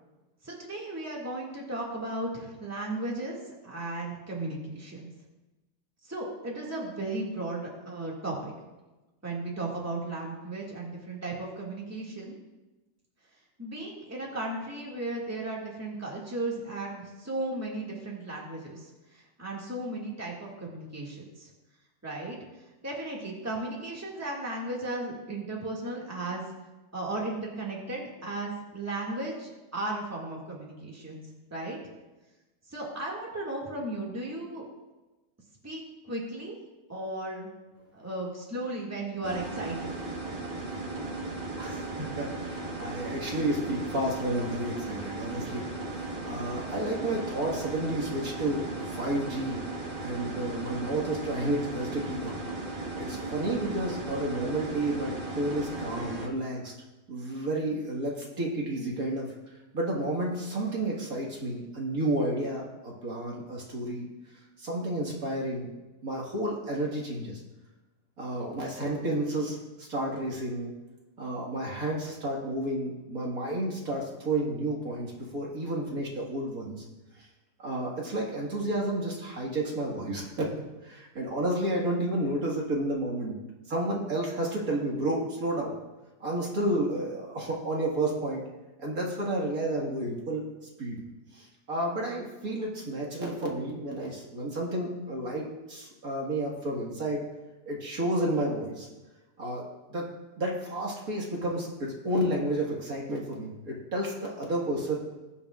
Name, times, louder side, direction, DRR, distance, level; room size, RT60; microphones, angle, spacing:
voice 1, 0.4-3.4 3.6-5.1 6.1-8.5 9.2-12.4 13.6-21.5 22.0-22.4 22.8-26.4 26.9-31.2 31.5-31.8 32.7-34.7 35.6-35.8 36.1-36.6 36.9-37.5 37.9-39.9, right 2 dB, 10° right, -4 dB, 1.9 m, -35 dB
sound 1, 39.2-56.3, right 2 dB, 35° right, 1.3 m, -36 dB
voice 2, 41.6-49.7 50.0-52.3 53.0-56.7 57.1-59.3 59.7-64.1 64.6-65.7 66.0-67.4 68.2-70.7 71.2-76.8 77.6-80.5 80.8-83.4 83.7-85.7 86.2-88.4 88.8-90.4 90.8-91.0 91.3-97.2 97.7-98.9 99.4-100.1 100.4-105.0, right 1 dB, 65° right, -2 dB, 2.2 m, -31 dB
20.5 x 7.0 x 2.4 m, 1.1 s
omnidirectional pair, 1.7 m